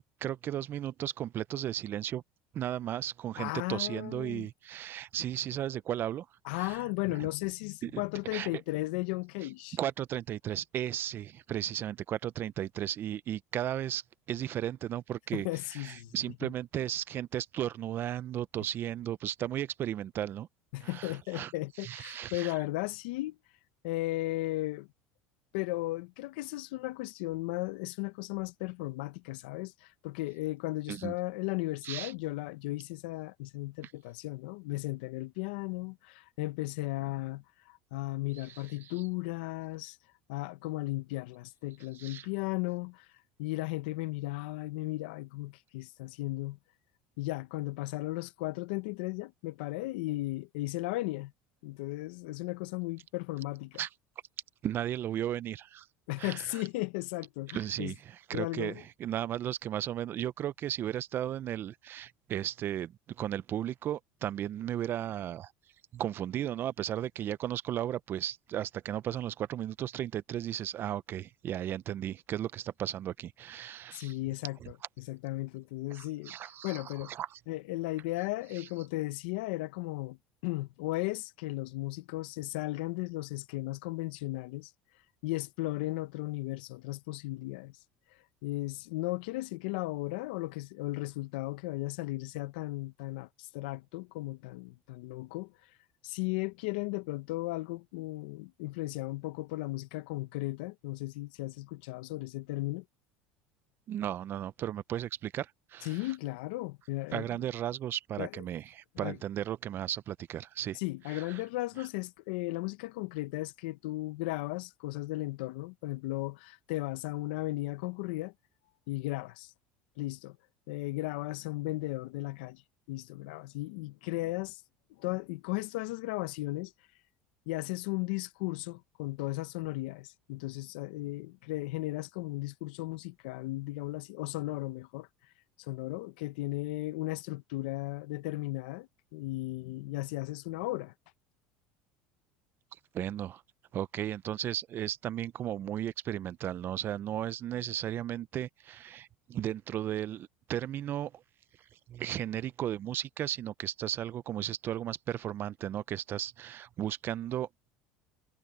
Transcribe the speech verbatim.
creo que dos minutos completos de silencio nada más, con gente tosiendo Ah, y sí, sí sabes de cuál hablo. ah, bueno, no sé si es cuatro treinta y tres de John Cage. Cuatro treinta y tres, ese, precisamente, cuatro treinta y tres, y, y cada vez es diferente, ¿no? Porque Sí, sí, sí. simplemente es gente estornudando, tosiendo, pues está muy experimental, ¿no? Pues la verdad sí, eh, pero creo que eso es una cuestión más, es una cosa más performática, ¿sabes? Porque eh, cuando yo Ujú. estaba en la universidad, yo, la, yo hice esa, esa interpretación, ¿no? Me senté en el piano, empecé a, a mirar partituras, a, como a limpiar las teclas del piano, y la gente me miraba y me miraba y como que, ¿qué está haciendo? Y ya, cuando pasaron los cuatro treinta y tres ya me paré y e hice la venia. Entonces es una cosa muy performática. Nadie lo vio venir. Sí, exacto. Pues sí, Es creo que algo, nada más los que más o menos, yo creo que si hubiera estado en el, este, con el público, también me hubiera confundido, ¿no? A pesar de que ya conozco la obra, pues hasta que no pasan los cuatro minutos treinta y tres dices, ah, ok, ya, ya entendí, ¿qué es lo que está pasando aquí? sí, exacto, exactamente. Entonces sí, bueno, pero eh, eh, la idea, eh, como te decía, era como, o es que los músicos se salgan de los esquemas convencionales y exploren otro universo, otras posibilidades. Es- no quiere decir que la obra o, lo que, se- o el resultado que vaya a salir sea tan, tan abstracto como tan, tan loco. Si quieren de pronto algo mm, influenciado un poco por la música concreta, no sé si, si has escuchado sobre ese término. No, no, no, pero ¿me puedes explicar Sí, claro. Mira, a eh, grandes rasgos para la- que me, para la- entender lo que me vas a platicar? Sí. sí, a grandes rasgos es eh, la música concreta es que tú grabas cosas del entorno. Por ejemplo, te vas a una avenida concurrida y grabas. Listo. Eh, grabas a un vendedor de la calle. Listo, grabas. Y, y creas toda- y coges todas esas grabaciones y haces un discurso con todas esas sonoridades. Entonces, eh, cre- generas como un discurso musical, digámoslo así, o sonoro mejor, sonoro, que tiene una estructura determinada y, y así haces una obra. Comprendo. Ok, entonces es también como muy experimental, ¿no? O sea, no es necesariamente dentro del término genérico de música, sino que estás algo, como dices tú, algo más performante, ¿no? Que estás buscando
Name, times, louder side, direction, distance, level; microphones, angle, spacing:
voice 1, 0.0-2.2 2.5-6.3 6.6-6.8 7.2-7.3 7.8-8.0 8.3-8.5 9.7-14.0 14.3-15.5 15.7-20.5 20.8-21.5 21.8-22.5 30.9-31.1 31.8-32.1 38.8-38.9 42.0-42.3 53.8-53.9 54.6-55.9 56.2-56.6 57.5-65.5 65.9-74.1 74.6-74.7 75.9-77.4 78.5-78.7 103.9-106.1 107.1-110.8 111.1-111.4 142.9-143.4 143.7-151.2 151.9-157.5, right 11 dB, 45° right, 0.9 m, -35 dB
voice 2, 3.4-4.5 6.4-9.8 15.3-16.1 16.4-16.5 20.7-23.4 23.8-24.9 25.5-40.0 40.3-43.1 43.4-46.6 47.2-51.3 51.6-53.8 56.1-57.9 58.3-58.8 73.9-76.4 76.6-77.1 77.5-80.2 80.4-84.7 85.2-87.7 88.4-95.5 96.0-102.8 105.8-107.2 108.2-108.4 108.9-109.2 110.7-118.3 118.9-119.5 120.0-120.4 120.7-122.6 122.9-124.6 125.0-126.7 127.5-135.1 135.6-140.9, left 19 dB, 80° left, 1.2 m, -36 dB
supercardioid pair, 100°, 5 cm